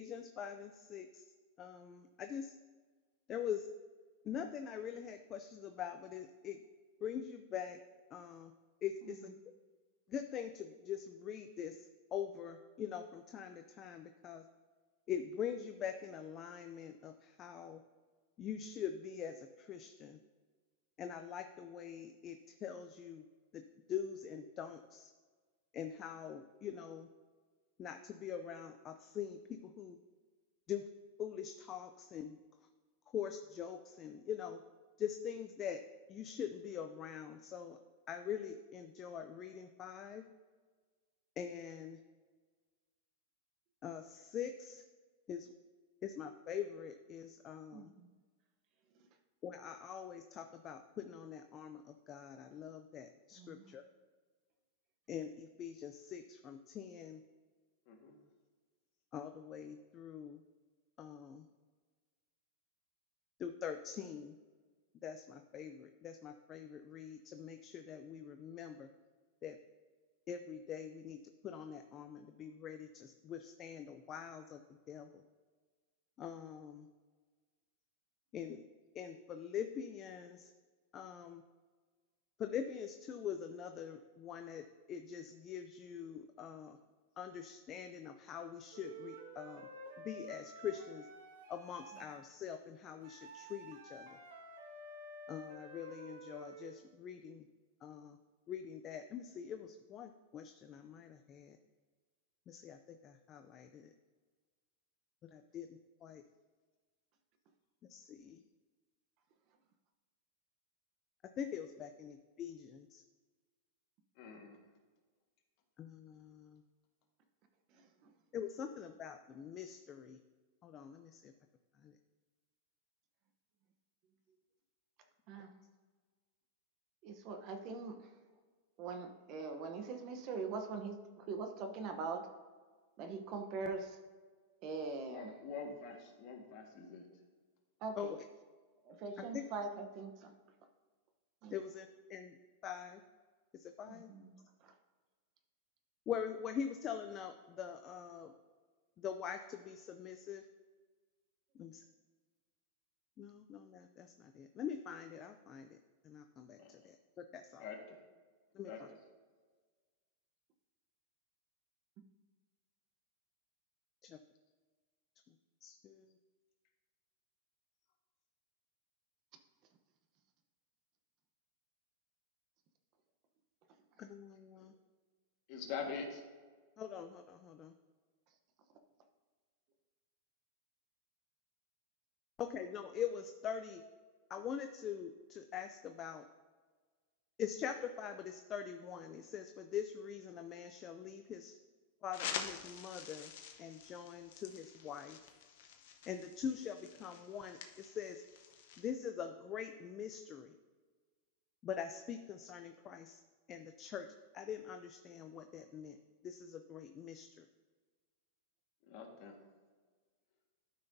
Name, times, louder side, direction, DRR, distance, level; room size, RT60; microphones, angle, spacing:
voice 1, 0.0-2.6 3.3-3.7 4.2-6.6 7.0-7.8 8.1-8.5 8.8-9.5 10.1-14.4 15.1-17.8 18.4-20.2 21.0-23.2 23.5-23.6 23.9-25.1 25.7-27.1 27.8-30.0 30.7-30.9 31.2-32.4 33.1-34.6 35.0-35.8 36.1-37.8 38.1-40.2 41.4-42.0 43.8-44.8 45.3-45.5 46.0-47.9 49.4-53.8 55.1-57.2 59.1-60.4 61.0-61.5 63.4-64.4 65.0-68.9 69.4-69.6 70.3-74.6 74.9-75.2 76.2-76.9 78.3-78.6 78.9-80.5 80.9-81.4 82.4-86.8 87.2-89.7 90.0-91.1 91.5-94.2 95.3-97.5 97.8-98.2 98.5-101.6 102.5-103.9 105.2-106.2 107.9-108.4 111.4-113.0 115.8-116.6 118.3-120.2 120.6-121.3 121.8-122.0 138.0-138.2 139.2-139.4 141.5-142.4 142.6-143.0 143.5-144.1 146.1-148.3 149.0-150.4 151.5-151.8 153.2-155.8 156.0-157.6 158.6-158.9 164.0-164.2 165.6-166.1 174.0-174.7 176.8-177.7 182.4-183.8 184.3-186.2 187.4-191.6 192.0-193.3 193.6-195.2 196.1-198.2 198.8-200.5 201.6-203.2 203.5-204.1 204.3-206.0 206.2-207.5, left 8 dB, 30° left, 7 dB, 0.4 m, -44 dB
voice 2, 47.7-48.1 53.4-53.7 117.7-118.1 125.3-125.5 127.0-128.1 128.8-132.3 133.0-134.0 134.6-135.3 137.8-138.1 138.8-140.3 141.4-141.5 143.9-144.7, right 4 dB, 40° right, 6 dB, 0.9 m, -43 dB
voice 3, 57.9-58.2 114.2-114.6 135.1-137.0 156.6-156.7 157.6-157.8 158.7-158.8 174.6-174.7 175.5-176.2 208.8-209.4, left 5 dB, 45° left, 2 dB, 1.6 m, -45 dB
Wind instrument woodwind instrument, 88.7-92.2 93.0-96.8, right 1 dB, 80° right, 1.4 m, -52 dB
sound 1, 192.1-198.9, left 8 dB, 65° left, 0.9 m, -48 dB
12.5 x 5.8 x 2.7 m, 1.4 s
supercardioid pair, 150°, 0 cm